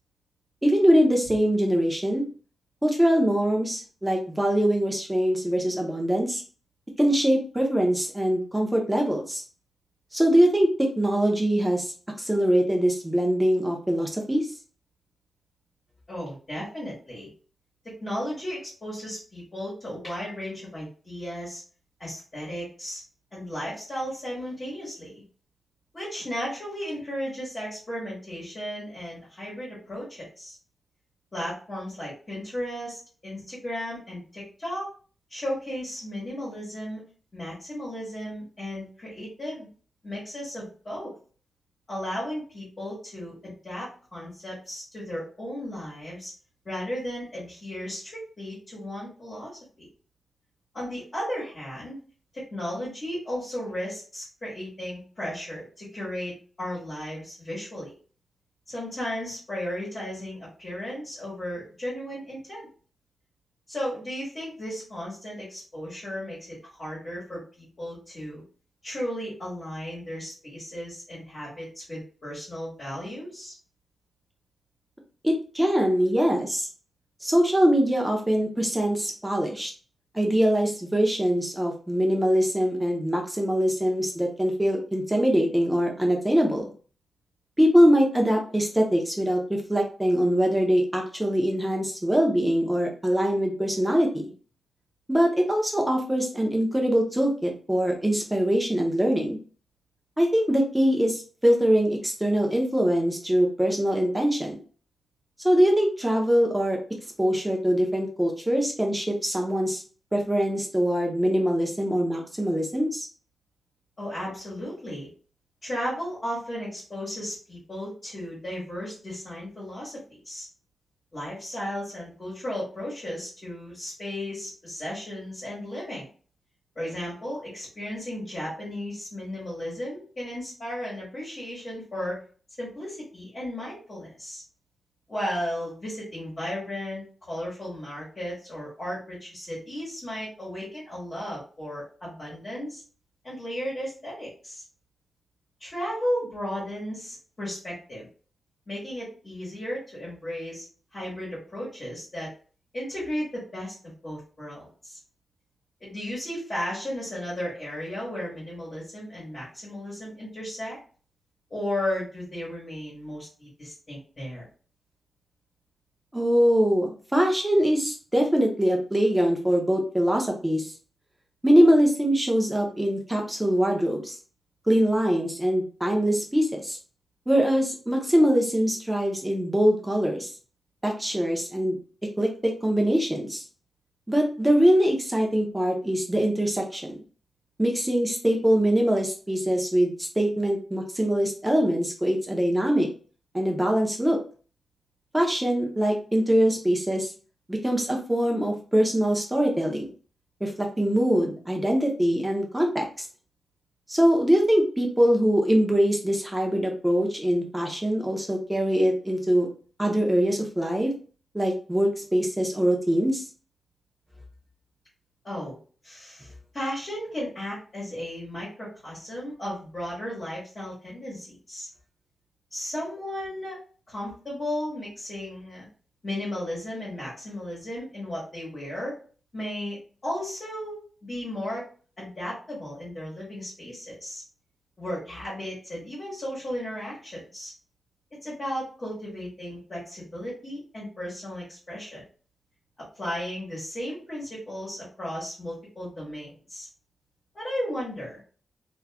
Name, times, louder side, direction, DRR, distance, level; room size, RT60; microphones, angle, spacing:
voice 1, 0.6-2.2 2.8-6.4 7.0-9.4 10.1-11.9 12.2-14.5 75.2-76.7 77.2-79.7 80.1-86.7 87.6-94.3 95.1-99.4 100.2-104.6 105.4-106.8 107.2-109.8 110.1-113.1 166.1-170.7 171.4-174.1 174.7-176.8 177.3-180.3 180.8-181.8 182.2-183.4 184.1-187.0 187.6-192.9 193.3-194.2 195.1-197.1 197.5-199.9 200.4-203.1 203.9-209.5 209.8-210.9 211.3-213.2, equal, 10° right, 1 dB, 0.7 m, -23 dB
voice 2, 16.1-17.3 17.8-21.6 22.0-23.0 23.3-25.2 25.9-30.6 31.3-34.9 35.3-37.0 37.3-39.7 40.0-41.1 41.9-46.3 46.6-49.9 50.7-52.0 52.3-57.9 58.7-62.7 63.7-68.4 68.8-73.5 114.0-115.1 115.6-120.5 121.1-126.1 126.7-132.2 132.6-134.4 135.1-142.8 143.2-144.6 145.6-148.1 148.7-150.6 150.9-152.3 152.7-155.0 155.8-160.8 161.5-164.5 215.2-215.6 215.8-221.7 222.5-223.6 223.9-225.7 226.0-228.9 229.3-231.6 232.0-234.2 234.8-237.5 238.2-242.0 243.0-246.7 247.3-248.2, equal, 35° left, -7 dB, 1.3 m, -35 dB
3.0 x 2.5 x 2.2 m, 0.40 s
wide cardioid pair, 125°, 0 cm